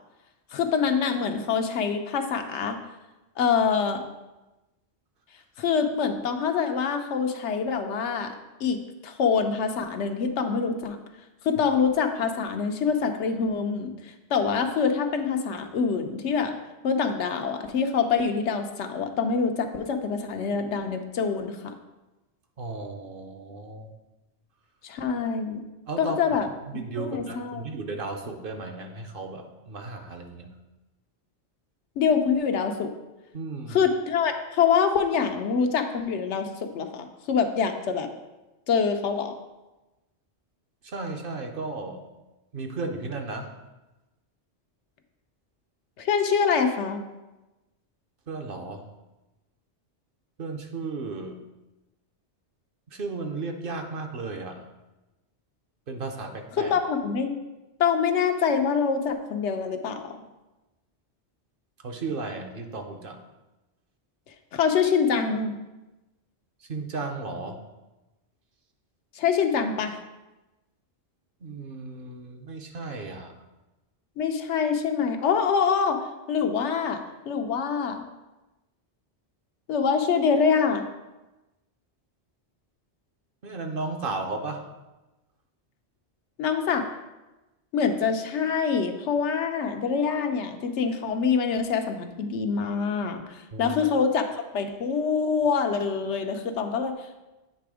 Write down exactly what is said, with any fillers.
คือตอนนั้นน่ะเหมือนเขาใช้ภาษาเอ่อคือเหมือนต้องเข้าใจว่าเขาใช้แบบว่าอีกโทนภาษาหนึ่งที่ตองไม่รู้จักคือตองรู้จักภาษาหนึ่งชื่อภาษากรีกมแต่ว่าคือถ้าเป็นภาษาอื่นที่แบบเมื่อต่างดาวอะที่เขาไปอยู่ที่ดาวเสาร์อะตองไม่รู้จักรู้จักแต่ภาษาในดาวเนปจูนค่ะอ๋อใช่เอาต้องก็จะแบบบินดิวกับนักเศร้า คนที่อยู่ในดาวศุกร์ได้ไหมเนี่ยให้เขาแบบมาหาอะไรเงี้ยดิวคุณอยู่ดาวศุกร์อืมคือทำไมเพราะว่าคุณอยากรู้จักคนอยู่ในดาวศุกร์เหรอคะคือแบบอยากจะแบบเจอเขาเหรอใช่ใช่ก็มีเพื่อนอยู่ที่นั่นนะเพื่อนชื่ออะไรคะเพื่อนเหรอเพื่อนชื่อชื่อมันเรียกยากมากเลยอ่ะเป็นภาษาแปคือลกตองไม่ตองไม่แน่ใจว่าเรารู้จักคนเดียวกันหรือเปล่าๆเขาชื่ออะไรอ่ะที่ตองรู้จักเขาชื่อชินจังชินจังเหรอใช่ชินจังปะอืมไม่ใช่อ่ะไม่ใช่ใช่ไหมอ๋ออ๋ออ๋อหรือว่าหรือว่าหรือว่าชื่อเดเรียไม่อันนั้นน้องสาวเขาปะน้องสักดิ์เหมือนจะใช่เพราะว่าเดเรียเนี่ยจริงๆเขามีมนุษยสัมพันธ์ที่ดีมากอืแล้วคือเขารู้มจักคนไปทั่วเลยแล้วคือตองก็เลย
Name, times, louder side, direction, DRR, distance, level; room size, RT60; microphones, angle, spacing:
voice 1, 0.5-2.8 3.4-4.0 5.6-8.3 8.6-11.0 11.4-16.6 16.8-21.7 24.8-25.6 26.0-26.5 26.7-27.7 32.0-32.9 33.7-38.1 38.7-39.3 46.0-47.0 56.6-57.3 57.8-60.1 64.5-65.5 69.1-70.0 74.2-76.0 76.3-77.0 77.3-78.1 79.7-80.9 86.4-86.8 87.7-97.2, left 6 dB, 90° left, 6 dB, 1.0 m, -25 dB
voice 2, 22.6-23.9 25.9-26.2 26.6-30.5 33.3-33.8 40.8-42.0 42.5-43.6 48.3-48.9 50.4-51.4 52.9-54.6 55.9-56.7 61.8-63.2 66.6-67.6 71.4-73.3 83.4-84.7 93.5-93.8, right 3 dB, 55° right, 4 dB, 0.8 m, -34 dB
8.6 x 3.4 x 4.8 m, 1.1 s
omnidirectional pair, 1.2 m